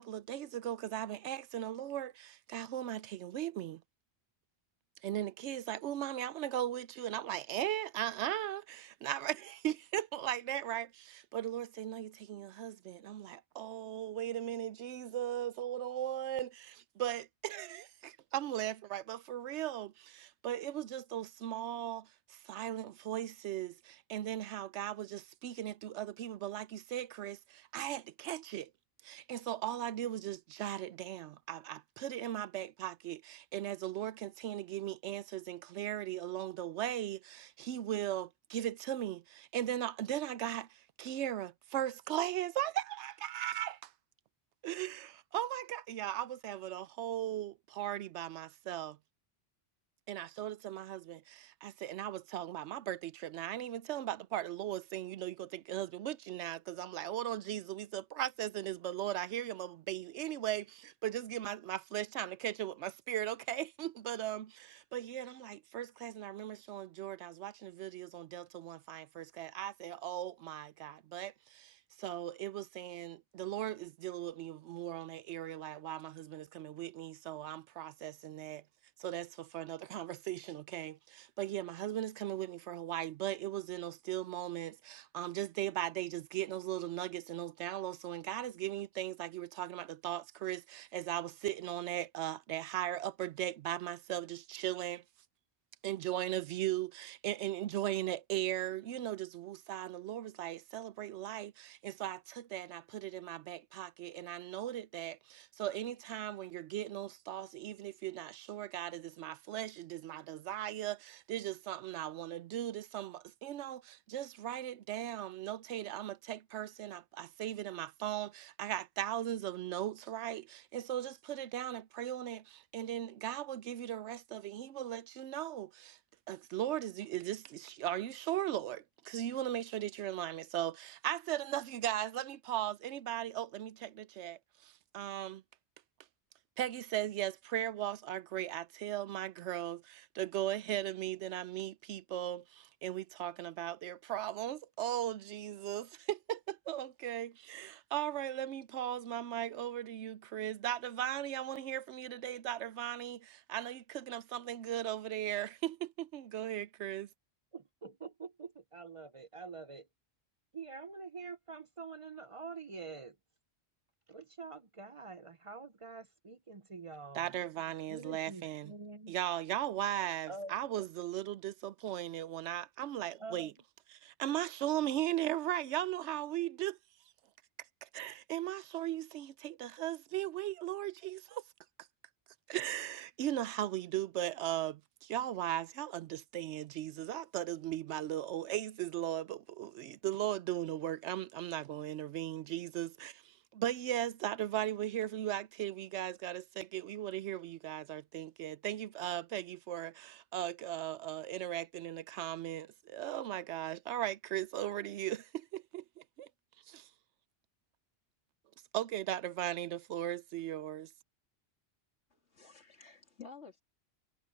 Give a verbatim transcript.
couple of days ago because I've been asking the Lord, God, who am I taking with me? And then the kid's like, oh, mommy, I want to go with you. And I'm like, eh, uh-uh, not right. Like that, right? But the Lord said, no, you're taking your husband. And I'm like, oh, wait a minute, Jesus, hold on. But I'm laughing, right? But for real. But it was just those small, silent voices. And then how God was just speaking it through other people. But like you said, Chris, I had to catch it. And so all I did was just jot it down. I, I put it in my back pocket. And as the Lord continued to give me answers and clarity along the way, he will give it to me. And then I, then I got Kiara first class. I said, oh my God. Oh my God. Yeah, I was having a whole party by myself. And I showed it to my husband. I said, and I was talking about my birthday trip. Now, I ain't even telling about the part of the Lord saying, you know, you're going to take your husband with you now. Because I'm like, hold on, Jesus. We still processing this. But Lord, I hear you. I'm going to obey you anyway. But just give my, my flesh time to catch up with my spirit, okay? but um, but yeah, and I'm like, first class. And I remember showing Jordan. I was watching the videos on Delta One Flying First Class. I said, oh, my God. But so it was saying the Lord is dealing with me more on that area, like why my husband is coming with me. So I'm processing that. So that's for, for another conversation, okay? But yeah, my husband is coming with me for Hawaii, but it was in those still moments, um, just day by day, just getting those little nuggets and those downloads. So when God is giving you things like you were talking about the thoughts, Chris, as I was sitting on that uh that higher upper deck by myself, just chilling, enjoying a view and, and enjoying the air, you know, just woosah. And the Lord was like, celebrate life. And so I took that and I put it in my back pocket and I noted that. So anytime when you're getting those thoughts, even if you're not sure, God, is this my flesh? Is this my desire? This is just something I want to do. This some, you know, just write it down. Notate it. I'm a tech person. I, I save it in my phone. I got thousands of notes, right? And so just put it down and pray on it. And then God will give you the rest of it. He will let you know. Uh, Lord, is, is this, are you sure, Lord? Because you want to make sure that you're in alignment. So I said enough, you guys. Let me pause. Anybody? Oh, let me check the chat. Um, Peggy says, yes, prayer walks are great. I tell my girls to go ahead of me. Then I meet people and we talking about their problems. Oh, Jesus. Okay. All right, let me pause my mic. Over to you, Chris. Doctor Vonnie, I want to hear from you today, Doctor Vonnie. I know you're cooking up something good over there. Go ahead, Chris. I love it. I love it. Here, I want to hear from someone in the audience. What y'all got? Like, how is God speaking to y'all? Doctor Vonnie is laughing. Y'all, y'all wives, oh. I was a little disappointed when I, I'm like, oh. wait, am I sure I'm hearing that right? Y'all know how we do. Am I sure you saying take the husband? Wait, Lord Jesus. You know how we do, but uh, y'all wives, y'all understand Jesus. I thought it was me, my little oasis, Lord, but the Lord doing the work. I'm I'm not going to intervene, Jesus. But yes, Doctor Vonnie, we're here for you. Activity, you guys got a second. We want to hear what you guys are thinking. Thank you, uh, Peggy, for uh, uh, uh, interacting in the comments. Oh my gosh. All right, Chris, over to you. Okay, Doctor Vonnie, the floor is yours. Y'all are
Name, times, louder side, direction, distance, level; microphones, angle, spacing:
voice 1, 0.0-3.8 5.0-28.7 29.0-43.9 44.6-49.0 50.1-78.6 79.0-95.0 95.8-126.0 126.3-135.4 136.6-157.1 167.1-168.7 169.1-173.5 173.9-176.8 177.8-181.4 182.5-206.3 206.7-206.9 208.7-210.9, right 12 dB, 85° right, 0.9 m, -38 dB
voice 2, 157.5-159.9 160.5-163.2 164.1-167.3 167.9-169.1 170.3-170.5 173.2-173.5, right 4 dB, 35° right, 0.6 m, -46 dB
voice 3, 212.1-213.6, left 5 dB, 85° left, 2.9 m, -53 dB
omnidirectional pair, 1.1 m